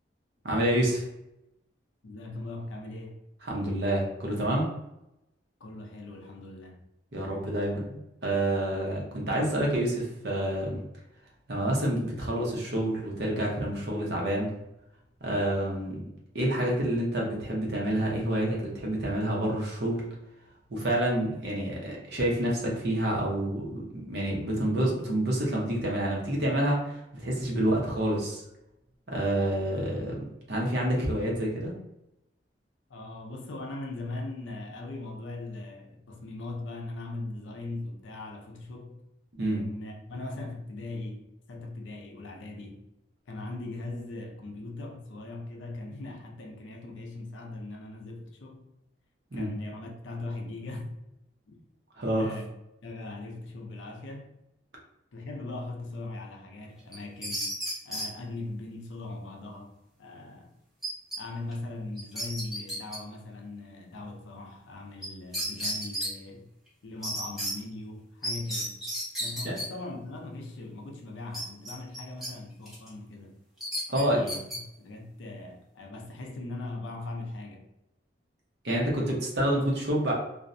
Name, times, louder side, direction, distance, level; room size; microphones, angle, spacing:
voice 1, 0.4-1.0 3.5-4.7 7.1-10.8 11.5-14.5 15.2-16.0 16.3-20.1 20.7-28.4 29.1-31.7 39.4-39.6 49.3-49.5 52.0-52.3 69.4-69.5 73.9-74.3 78.6-80.1, right 1 dB, 60° right, 0.7 m, -28 dB
voice 2, 2.0-3.2 5.6-6.8 32.9-39.0 39.5-42.9 43.3-48.7 49.3-50.9 51.5-51.6 52.2-52.5 52.8-54.3 55.1-57.6 57.8-60.5 61.2-66.5 66.8-68.8 69.2-73.4 73.9-74.4 74.8-77.7, left 2 dB, 85° left, 0.5 m, -40 dB
Mouse Squeaks, 56.9-58.1 60.8-61.2 61.5-61.6 62.0-63.0 65.0-65.1 65.3-66.1 67.0-67.5 68.2-69.7 71.3-72.3 72.7-72.9 73.6-74.6, equal, ahead, 0.6 m, -33 dB
2.5 x 2.0 x 2.5 m
head